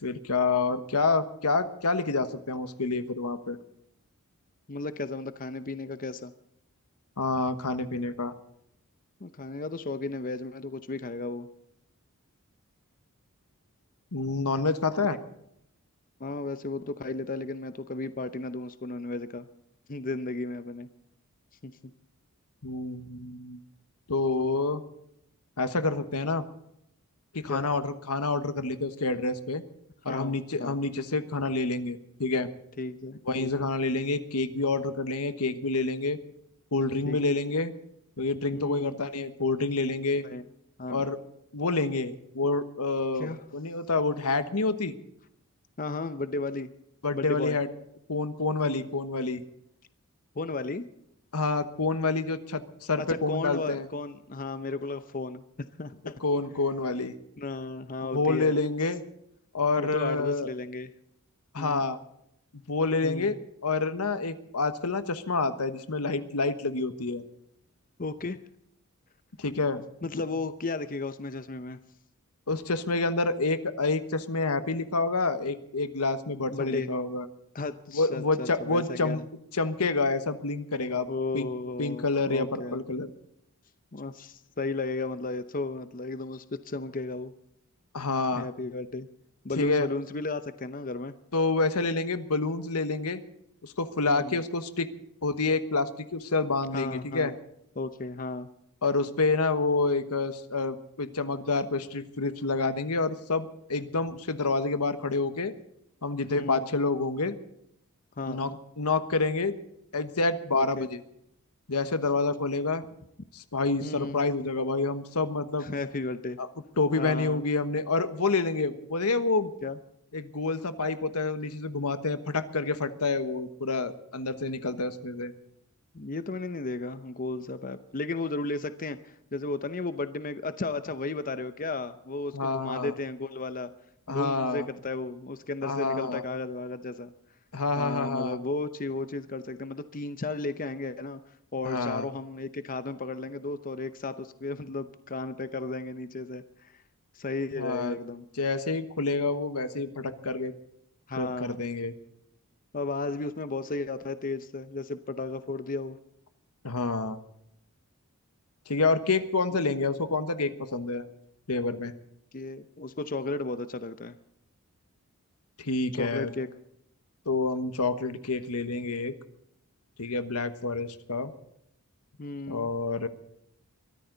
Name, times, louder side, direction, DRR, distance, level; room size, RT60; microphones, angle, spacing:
voice 1, 0.0-3.6 7.2-8.3 14.1-15.2 22.6-23.6 24.1-24.8 25.6-26.4 27.3-29.6 30.0-32.5 33.3-36.2 36.7-37.7 38.2-40.2 40.9-41.2 41.5-44.9 47.0-47.7 48.1-49.4 51.3-53.8 56.2-57.1 58.0-59.0 59.5-60.5 61.5-62.0 62.7-67.2 69.4-69.8 72.5-77.3 77.9-79.2 79.5-81.1 81.3-81.5 81.8-83.1 87.9-88.5 89.6-89.9 91.3-93.2 93.6-94.9 95.2-97.3 98.8-105.5 106.0-107.3 108.3-108.5 108.8-109.6 109.9-111.0 111.7-112.8 113.3-115.7 116.4-116.5 116.8-119.5 120.1-125.3 132.3-132.9 134.1-134.6 135.6-136.2 137.5-138.4 141.6-142.1 147.6-148.0 148.4-150.5 151.2-151.9 156.6-157.2 158.7-161.0 161.5-161.9 165.6-166.3 167.3-169.1 170.0-171.3 172.5-173.1, left 3 dB, 85° left, 11 dB, 1.3 m, -28 dB
voice 2, 4.7-6.3 9.2-11.5 16.2-19.5 19.9-20.9 21.6-21.9 27.5-27.7 30.1-30.3 30.6-30.8 32.8-33.7 37.0-37.3 38.5-38.9 40.1-40.4 40.8-41.1 43.1-43.4 45.8-46.7 47.1-47.6 48.6-48.9 50.4-50.9 53.0-56.1 57.4-58.5 59.8-60.9 61.6-61.9 63.0-63.4 68.0-68.4 70.0-71.8 76.5-76.9 77.5-79.3 81.1-82.8 83.9-87.3 88.3-89.1 89.4-91.1 94.1-94.4 96.7-97.3 97.8-98.5 106.4-106.7 108.2-108.6 110.5-110.9 113.8-114.2 115.6-116.4 117.0-117.4 119.6-119.8 125.9-133.7 134.1-137.1 137.7-141.2 141.5-146.8 147.1-148.3 151.1-151.6 152.7-156.0 162.3-164.2 165.9-166.5 172.2-172.7, left 3 dB, 40° left, 11 dB, 0.8 m, -34 dB
23.0 x 14.0 x 4.0 m, 0.76 s
head